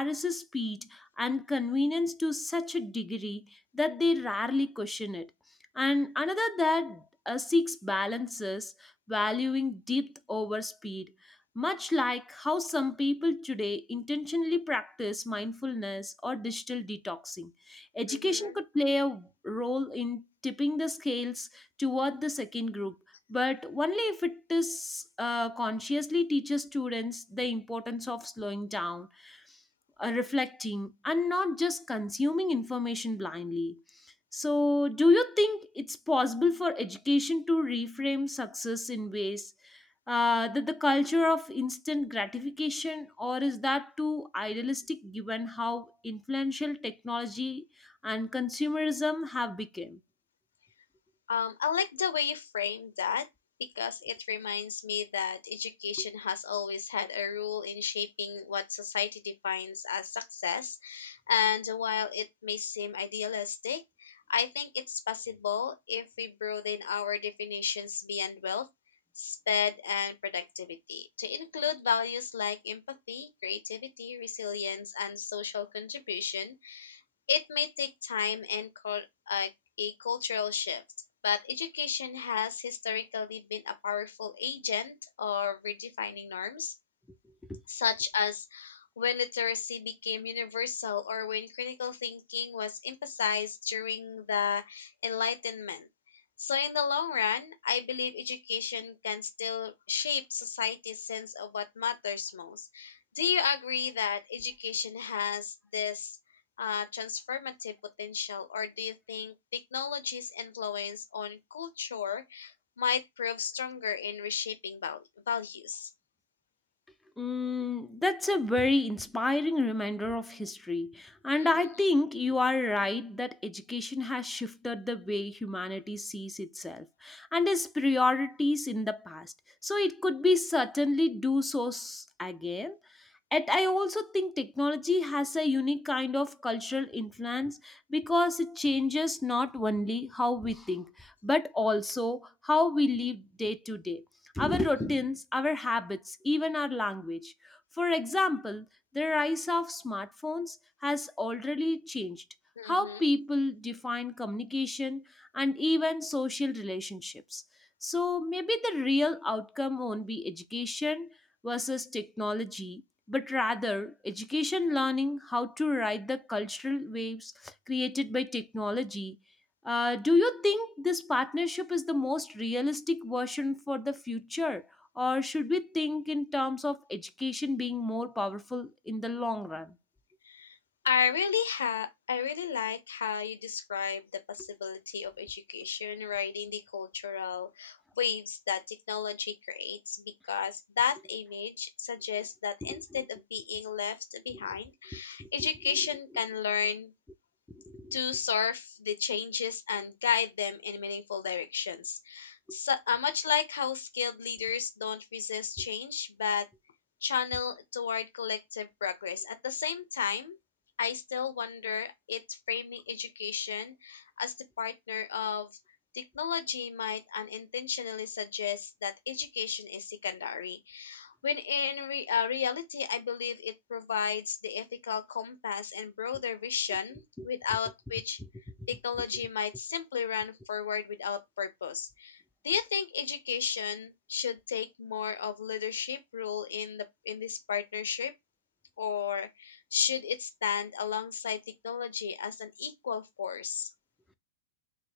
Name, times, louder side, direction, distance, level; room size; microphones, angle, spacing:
voice 1, 0.0-5.3 5.8-11.1 11.6-23.0 23.3-29.4 30.0-33.8 34.3-50.0 87.5-87.6 117.2-129.3 129.6-132.8 133.3-144.0 144.4-147.3 147.8-148.7 148.9-150.6 150.8-152.2 152.6-157.4 157.8-161.1 161.4-162.8 163.1-169.2 169.6-174.6 175.0-179.8 192.6-192.8 194.4-194.5 195.2-195.3 197.5-197.9 226.7-226.8 227.2-227.3, left 2 dB, 5° left, 0.4 m, -30 dB
voice 2, 18.1-18.5 51.3-53.3 53.6-68.7 69.2-72.8 73.1-77.0 77.3-79.5 79.8-80.8 81.2-86.7 87.7-95.9 96.4-106.2 106.6-115.9 121.4-121.5 152.6-153.0 180.2-180.6 180.8-196.9 197.9-206.5 207.0-210.4 210.8-215.5 215.9-228.2 228.7-232.2 232.4-238.1 238.8-243.7, left 7 dB, 90° left, 0.6 m, -33 dB
3.2 x 2.1 x 4.2 m
hypercardioid pair, 125°, 0 cm